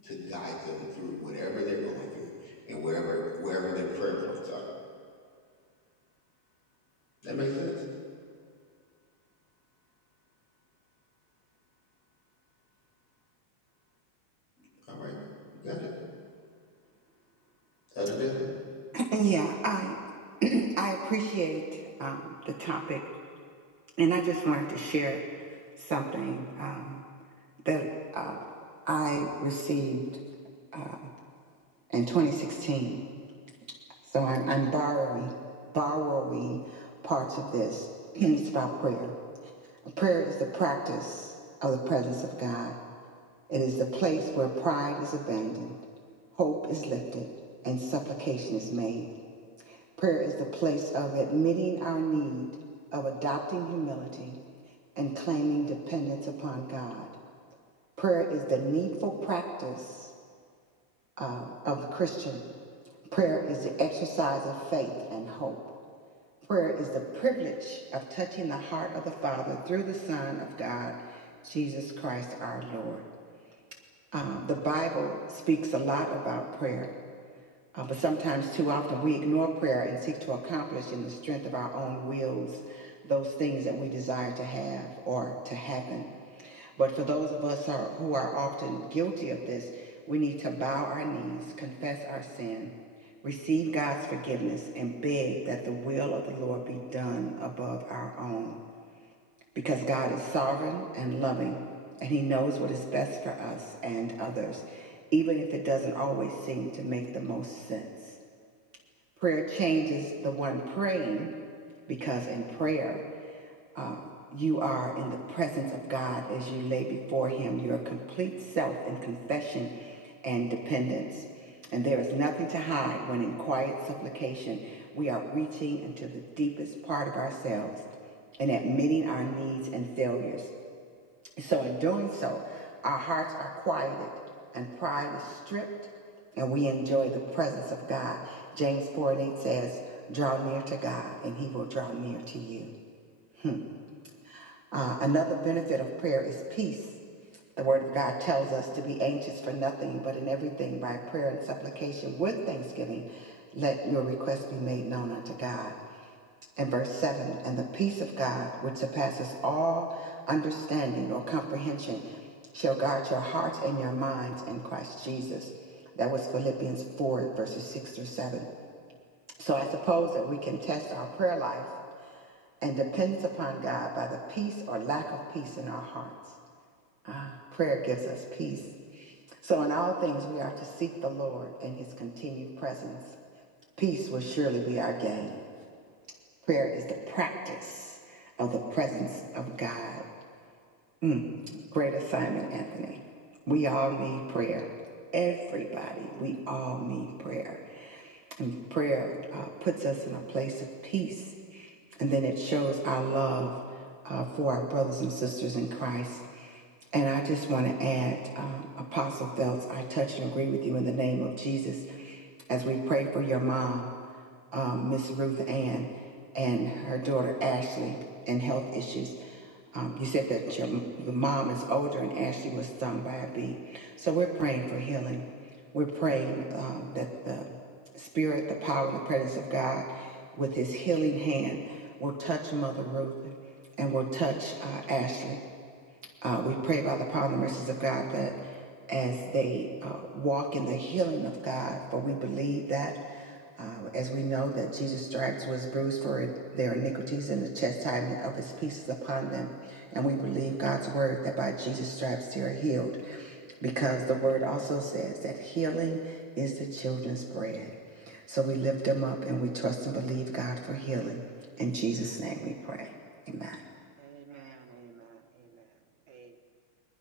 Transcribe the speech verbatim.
to guide them through whatever they're going through and wherever, wherever their prayer points are. That makes sense? All right, you got it. Other than? Yeah, I, I appreciate um, the topic, and I just wanted to share something um, that uh, I received uh, in twenty sixteen. So I'm, I'm borrowing, borrowing parts of this. It's about prayer. Prayer is the practice of the presence of God. It is the place where pride is abandoned, hope is lifted, and supplication is made. Prayer is the place of admitting our need, of adopting humility, and claiming dependence upon God. Prayer is the needful practice uh, of the Christian. Prayer is the exercise of faith and hope. Prayer is the privilege of touching the heart of the Father through the Son of God, Jesus Christ our Lord. Um, the Bible speaks a lot about prayer, uh, but sometimes too often we ignore prayer and seek to accomplish in the strength of our own wills those things that we desire to have or to happen. But for those of us are, who are often guilty of this, we need to bow our knees, confess our sin, receive God's forgiveness, and beg that the will of the Lord be done above our own. Because God is sovereign and loving, and he knows what is best for us and others, even if it doesn't always seem to make the most sense. Prayer changes the one praying, because in prayer, uh, you are in the presence of God as you lay before him your complete self in confession and dependence. And there is nothing to hide when in quiet supplication we are reaching into the deepest part of ourselves and admitting our needs and failures. So in doing so, our hearts are quieted and pride is stripped, and we enjoy the presence of God. James four and eight says, draw near to God and he will draw near to you. Hmm. Uh, another benefit of prayer is peace. The Word of God tells us to be anxious for nothing, but in everything by prayer and supplication with thanksgiving, let your requests be made known unto God. And verse seven, and the peace of God, which surpasses all understanding or comprehension, shall guard your hearts and your minds in Christ Jesus. That was Philippians four, verses six through seven. So I suppose that we can test our prayer life and dependence upon God by the peace or lack of peace in our hearts. Uh, prayer gives us peace. So in all things, we are to seek the Lord and his continued presence. Peace will surely be our gain. Prayer is the practice of the presence of God. Mm, great assignment, Anthony. We all need prayer. Everybody, we all need prayer. And prayer uh, puts us in a place of peace. And then it shows our love uh, for our brothers and sisters in Christ. And I just want to add, uh, Apostle Phelps, I touch and agree with you in the name of Jesus as we pray for your mom, um, Miss Ruth Ann, and her daughter Ashley, and health issues. Um, you said that your the mom is older and Ashley was stung by a bee. So we're praying for healing. We're praying um, that the Spirit, the power, and the presence of God with his healing hand will touch Mother Ruth and will touch uh, Ashley. Uh, we pray by the power and the mercies of God that as they uh, walk in the healing of God, for we believe that uh, as we know that Jesus' stripes was bruised for their iniquities and the chastisement of his peace is upon them. And we believe God's word that by Jesus' stripes they are healed, because the word also says that healing is the children's bread. So we lift them up and we trust and believe God for healing. In Jesus' name we pray. Amen.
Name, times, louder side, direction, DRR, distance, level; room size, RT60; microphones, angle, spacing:
voice 1, 0.0-4.6 7.2-7.8 14.9-15.2 15.5-15.9 17.9-18.5, left 2 dB, 65° left, -6 dB, 9.3 m, -33 dB
voice 2, 18.9-20.0 20.4-23.0 24.0-25.2 25.8-27.0 27.7-27.9 28.1-28.5 28.9-30.0 30.7-31.1 31.9-33.0 34.1-35.3 35.7-37.9 38.1-39.1 40.0-41.3 41.6-42.7 43.5-45.8 46.3-47.3 47.6-49.1 49.6-52.5 52.9-54.4 55.0-57.1 58.0-60.1 61.2-62.4 63.1-65.6 66.5-73.0 74.1-76.9 77.7-86.1 86.3-92.7 93.2-98.6 99.6-101.6 102.0-108.1 109.2-111.3 111.9-113.0 113.3-113.4 113.8-127.7 128.4-130.5 131.4-134.1 134.5-135.7 136.4-142.7 143.4-143.6 144.2-146.9 147.6-155.7 156.6-162.2 162.5-168.5 169.4-171.7 172.0-172.2 172.6-176.1 177.0-178.6 178.9-179.1 179.4-183.0 183.8-185.4 186.5-190.0 191.0-191.3 191.7-193.0 193.5-194.7 195.1-203.5 204.0-206.6 206.9-213.9 214.5-216.1 216.3-218.0 218.3-225.2 225.7-227.5 227.9-233.2 233.8-235.4 236.2-261.2 261.6-262.9 263.3-263.6 264.3-264.5, right 3 dB, 45° right, 1 dB, 2.0 m, -31 dB
voice 3, 264.0-265.8 266.1-266.4, right 7 dB, 80° right, 4 dB, 2.8 m, -51 dB
29.5 x 22.5 x 5.7 m, 2.2 s
omnidirectional pair, 3.3 m